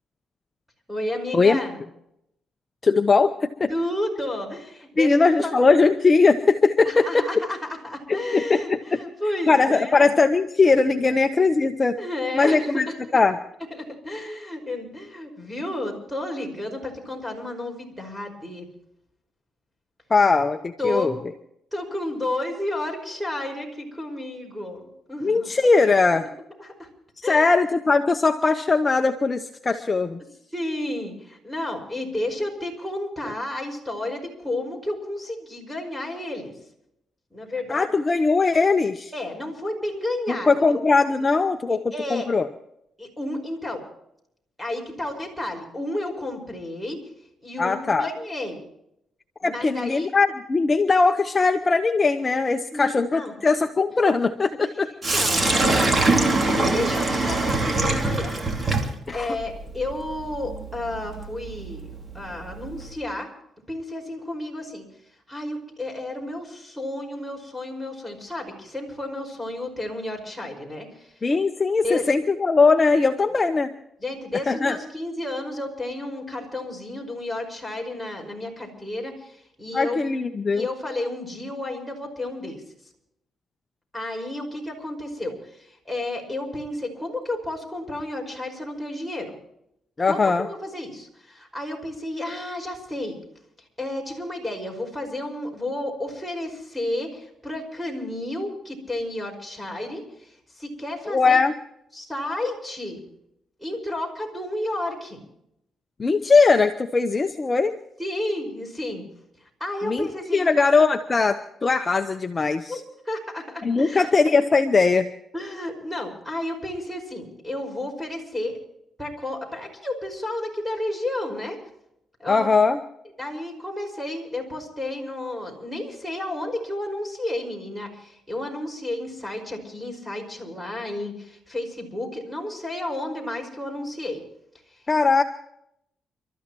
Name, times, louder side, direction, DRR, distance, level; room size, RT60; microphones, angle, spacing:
voice 1, 0.9-1.8 3.7-5.6 6.8-10.1 12.0-12.9 13.7-18.7 20.8-21.1 21.7-25.5 26.6-26.9 27.2-27.5 30.5-36.5 37.3-37.9 39.1-40.8 41.7-42.3 43.0-43.8 44.6-47.0 47.4-48.6 49.4-50.1 52.7-53.3 54.5-54.7 55.1-56.3 56.6-58.4 59.1-63.3 63.7-64.9 65.3-71.2 71.8-72.1 74.0-80.0 80.5-82.6 83.9-89.3 90.1-93.2 93.8-101.4 101.9-103.0 103.6-105.2 108.0-109.0 109.4-110.5 112.7-114.1 115.3-118.6 119.0-121.6 122.2-122.5 123.2-134.2 134.7-134.8, left 1 dB, ahead, 4 dB, 5.3 m, -32 dB
voice 2, 2.8-3.7 5.0-7.4 8.3-9.0 9.5-12.0 12.3-12.9 13.1-13.4 20.1-21.2 25.2-26.3 27.2-30.2 37.7-39.1 40.3-42.5 47.6-48.1 49.4-54.9 59.1-59.4 71.2-73.7 74.5-74.8 79.7-80.6 90.0-90.5 101.1-101.5 106.0-107.8 109.8-112.8 113.6-115.1 122.3-122.8 134.9-135.2, left 4 dB, 30° left, 7 dB, 0.8 m, -20 dB
Sink (filling or washing), 55.0-62.9, right 2 dB, 35° right, 2.5 m, -24 dB
30.0 x 13.5 x 3.0 m, 0.78 s
cardioid pair, 100°, 0 cm